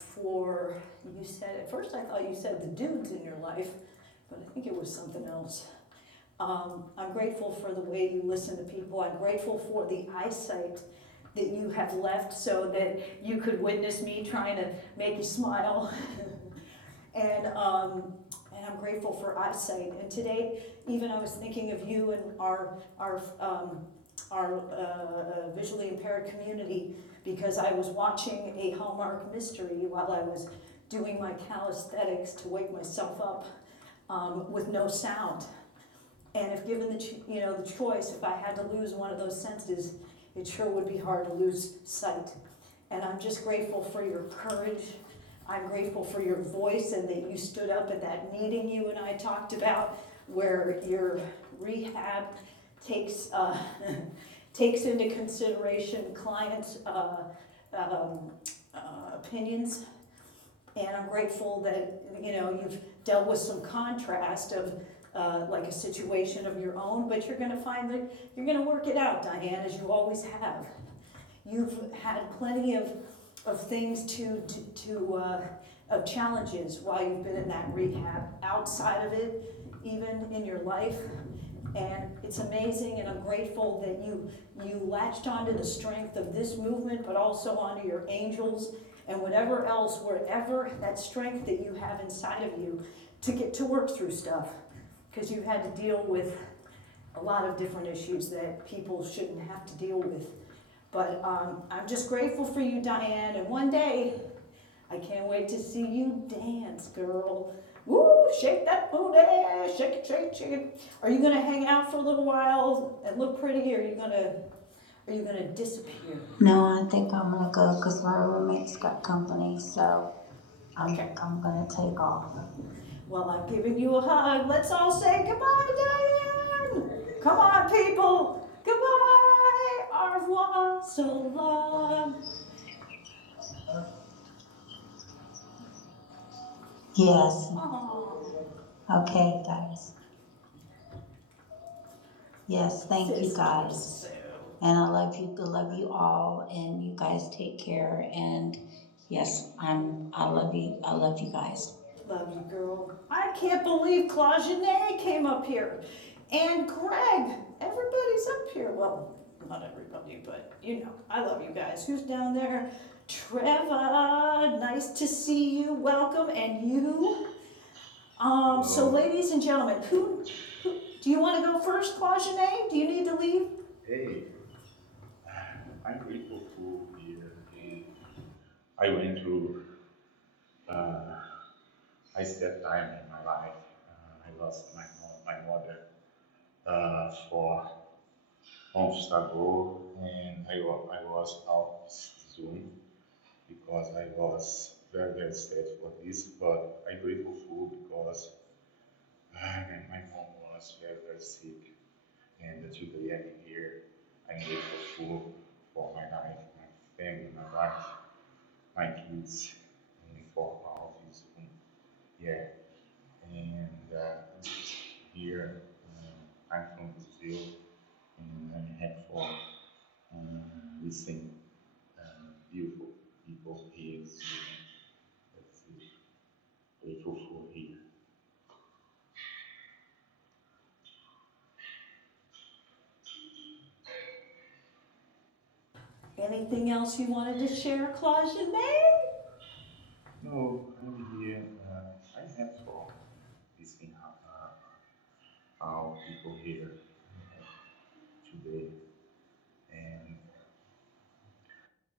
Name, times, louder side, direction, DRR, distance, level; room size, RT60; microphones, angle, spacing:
voice 1, 0.0-3.7 4.3-5.8 6.1-10.7 11.0-18.1 18.5-22.7 23.0-23.8 24.3-26.8 27.2-30.4 30.9-35.6 36.3-39.9 40.3-42.2 42.9-45.0 45.2-52.3 52.8-57.2 57.7-58.3 58.7-59.9 60.8-62.8 63.1-64.7 65.1-70.8 71.1-73.1 73.4-88.7 89.1-94.8 95.1-96.8 97.1-100.3 100.9-104.3 104.9-107.4 107.9-114.3 115.1-116.3 120.7-121.6 122.3-128.3 128.6-132.1 133.5-133.6 137.6-138.5 143.1-143.7 143.9-144.6 152.1-159.1 159.4-167.8 168.1-170.3 170.6-173.4 175.7-175.8 178.2-178.3 236.2-239.1, left 1 dB, 25° left, -2 dB, 0.9 m, -30 dB
voice 2, 116.1-120.1 120.8-122.5 126.6-127.4 131.7-131.8 132.2-132.4 133.0-134.0 134.7-134.9 135.6-137.6 137.9-138.5 138.9-139.8 141.7-141.8 142.5-144.0 144.6-148.8 149.1-152.1 152.3-152.4, left 4 dB, 85° left, 6 dB, 0.5 m, -28 dB
voice 3, 167.7-168.2 168.5-169.0 170.3-171.0 173.8-174.5 175.2-180.0 180.6-185.8 186.6-188.0 188.4-192.7 193.1-198.3 198.8-198.9 199.3-201.7 202.2-203.8 204.2-217.8 218.1-219.8 220.1-221.4 221.6-222.9 223.2-224.9 225.3-226.0 226.8-227.8 228.5-228.6 229.1-229.8 230.8-231.1 231.6-232.0 232.3-232.6 233.0-234.7 237.3-237.7 239.4-242.9 243.6-244.8 245.2-248.7 249.7-250.5 251.5-251.6, right 4 dB, 80° right, 6 dB, 0.5 m, -38 dB
4.9 x 2.0 x 3.7 m, 0.83 s
head